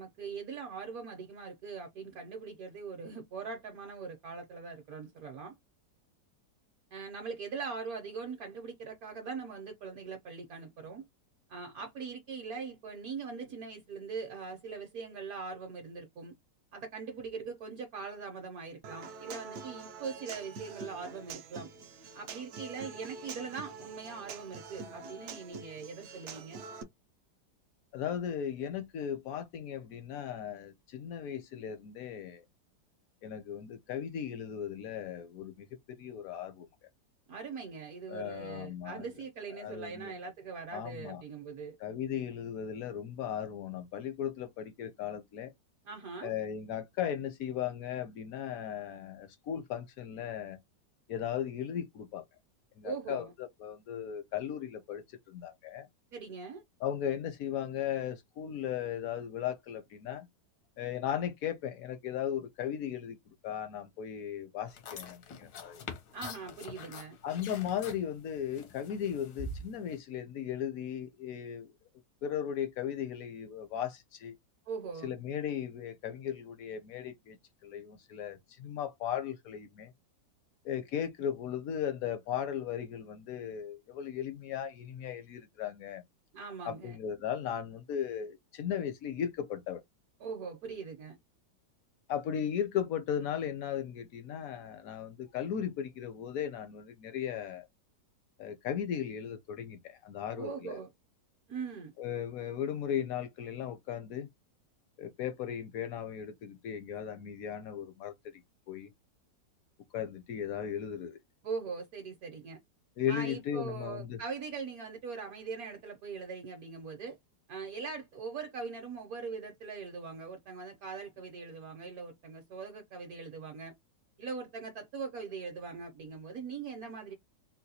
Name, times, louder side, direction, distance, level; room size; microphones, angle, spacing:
voice 1, 0.0-5.6 6.9-11.1 11.5-16.3 16.7-21.7 22.1-26.6 37.3-41.8 45.8-46.3 52.8-53.3 56.1-56.6 66.1-67.2 74.7-75.2 86.3-87.0 90.2-91.2 100.4-100.9 101.5-101.9 111.4-112.6 113.1-117.2 117.5-123.7 124.2-127.1, right 5 dB, 65° right, 1.0 m, -41 dB
Human voice / Acoustic guitar, 18.8-26.8, right 5 dB, 85° right, 0.6 m, -45 dB
voice 2, 27.9-32.4 33.2-35.7 36.0-36.7 38.1-39.1 39.5-40.1 40.7-41.2 41.8-45.5 46.2-50.6 51.1-52.2 52.8-55.9 56.8-60.3 60.8-65.8 67.2-71.7 72.2-74.4 75.0-79.9 80.6-86.0 86.6-89.8 92.1-97.6 98.4-100.7 102.0-104.3 105.0-108.1 108.7-108.9 109.9-111.2 113.0-114.2, left 9 dB, 70° left, 0.8 m, -37 dB
sound 1, 64.7-70.0, left 3 dB, 90° left, 1.6 m, -45 dB
3.8 x 2.2 x 2.7 m
omnidirectional pair, 1.9 m